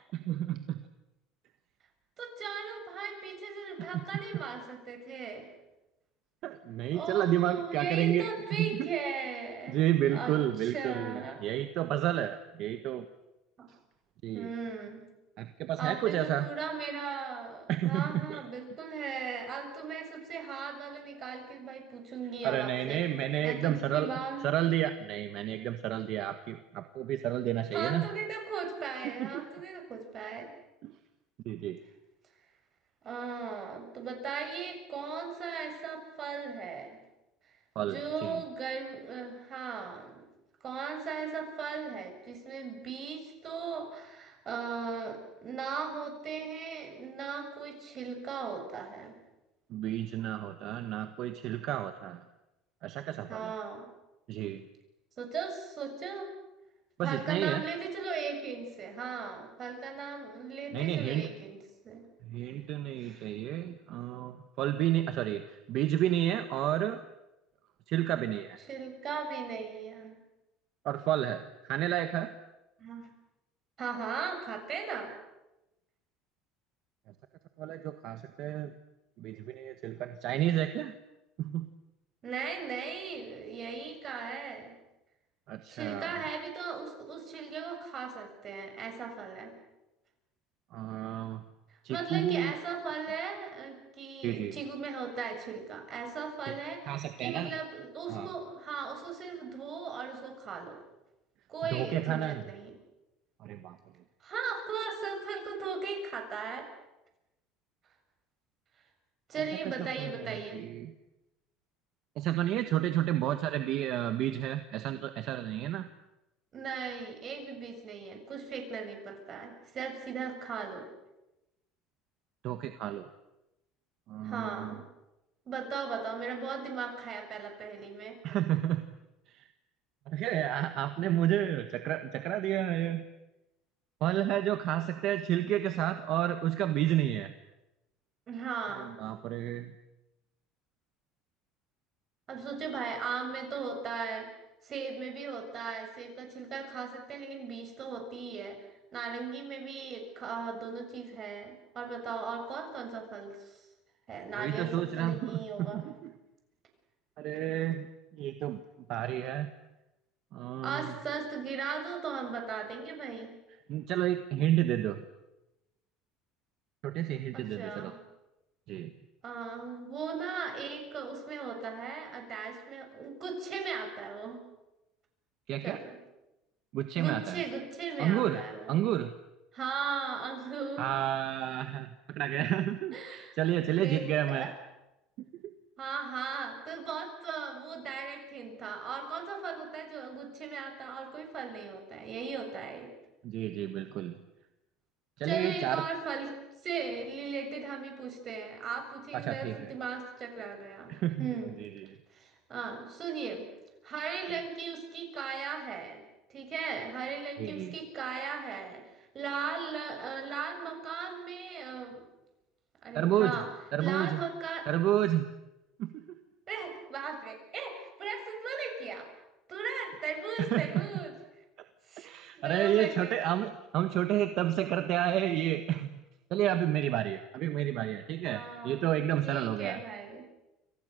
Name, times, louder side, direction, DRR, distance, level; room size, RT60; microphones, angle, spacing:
voice 1, 0.1-0.8 3.9-4.0 6.4-8.3 8.6-8.9 9.7-13.1 14.2-14.5 15.4-16.5 17.7-18.4 22.4-24.1 24.4-28.1 29.2-29.4 30.8-30.9 31.4-31.8 37.7-38.3 49.7-52.2 52.8-53.5 54.3-54.6 57.0-57.6 60.7-61.3 62.2-67.0 67.9-68.6 70.8-72.3 77.6-78.7 79.2-80.9 81.4-81.7 85.5-86.2 90.7-91.4 91.8-92.5 94.2-94.5 96.9-97.5 98.1-98.3 101.7-102.4 103.4-103.8 109.8-110.9 112.2-115.9 122.4-123.1 124.1-124.8 128.2-128.9 129.3-129.4 130.1-133.0 134.0-137.3 138.8-139.7 154.4-156.1 157.2-157.9 158.1-158.6 158.9-159.5 160.3-160.9 163.7-165.0 166.8-167.9 168.7-168.9 175.5-175.8 176.7-177.4 178.0-178.4 178.7-179.1 180.8-184.5 185.4-185.5 193.2-194.2 195.2-195.8 199.1-199.7 200.9-201.3 201.6-201.8 207.4-207.7 212.9-213.4 213.7-214.2 214.7-215.3 215.8-216.0 220.4-220.8 222.0-226.0 226.3-229.8, right 12 dB, 50° right, 8 dB, 1.5 m, -31 dB
voice 2, 2.2-5.5 6.9-9.8 10.1-10.4 10.6-11.4 13.6-13.7 14.3-15.1 15.8-23.0 23.4-24.4 27.7-30.5 33.0-37.0 37.8-40.3 40.6-49.1 53.3-53.9 55.2-56.3 57.0-61.6 61.8-62.0 63.0-63.3 68.7-70.2 72.8-73.1 73.8-75.1 82.2-84.7 85.7-89.6 91.9-100.8 101.5-102.7 104.2-106.7 109.3-110.6 116.5-120.9 124.2-124.8 125.5-128.2 138.3-139.0 142.3-144.3 144.6-148.6 148.9-153.7 154.1-155.8 160.6-163.3 167.3-167.9 169.2-174.4 175.6-176.0 176.9-178.8 179.5-180.9 182.9-183.4 183.8-184.5 185.8-192.9 195.2-196.3 196.6-200.9 201.2-201.6 202.1-203.4 203.8-206.0 206.3-212.1 212.8-213.5 213.8-214.7 216.5-219.1 219.5-221.1 221.9-223.2 228.3-230.3, right 6 dB, 30° right, 4 dB, 7.3 m, -38 dB
29.5 x 27.0 x 6.7 m, 0.95 s
cardioid pair, 150°, 0 cm